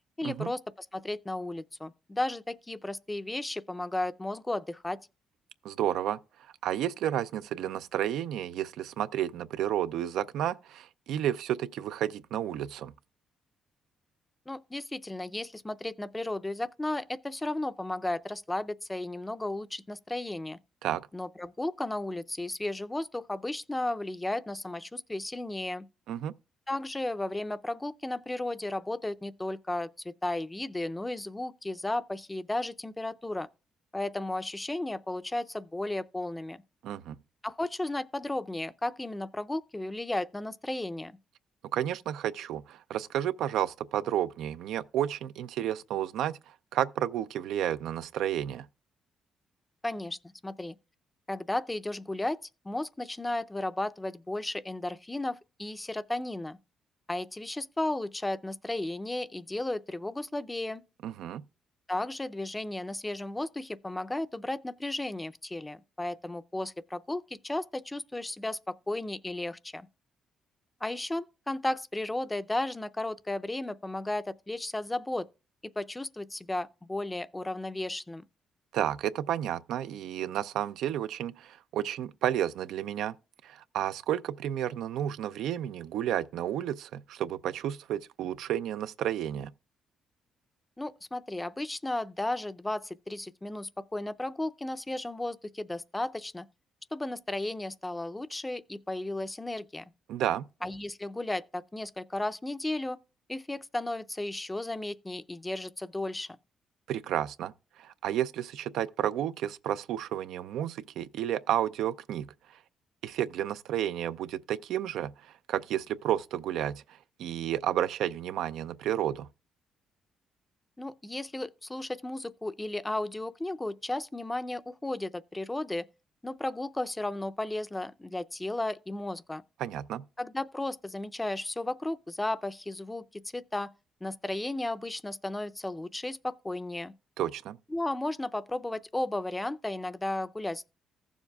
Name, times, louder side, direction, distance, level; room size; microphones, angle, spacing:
voice 1, 0.2-5.0 14.5-20.6 21.1-25.9 26.7-33.5 33.9-36.6 37.4-41.2 49.8-50.8 51.3-52.4 52.6-56.6 57.1-60.8 61.9-69.9 70.8-75.3 75.6-78.2 90.8-96.5 96.9-99.9 100.6-103.0 103.3-106.4 120.8-125.9 126.2-129.4 130.2-133.7 134.0-136.9 137.7-140.7, left 2 dB, 15° left, 0.5 m, -34 dB
voice 2, 5.6-6.2 6.6-12.9 20.8-21.0 26.1-26.3 36.8-37.2 41.7-46.4 46.7-48.7 61.0-61.4 78.7-83.1 83.4-89.5 100.1-100.4 106.9-107.5 107.8-112.3 113.0-115.1 115.5-116.8 117.2-119.3 129.6-130.0 137.2-137.6, right 11 dB, 85° right, 0.4 m, -31 dB
15.0 x 7.1 x 2.3 m
cardioid pair, 90°, 0 cm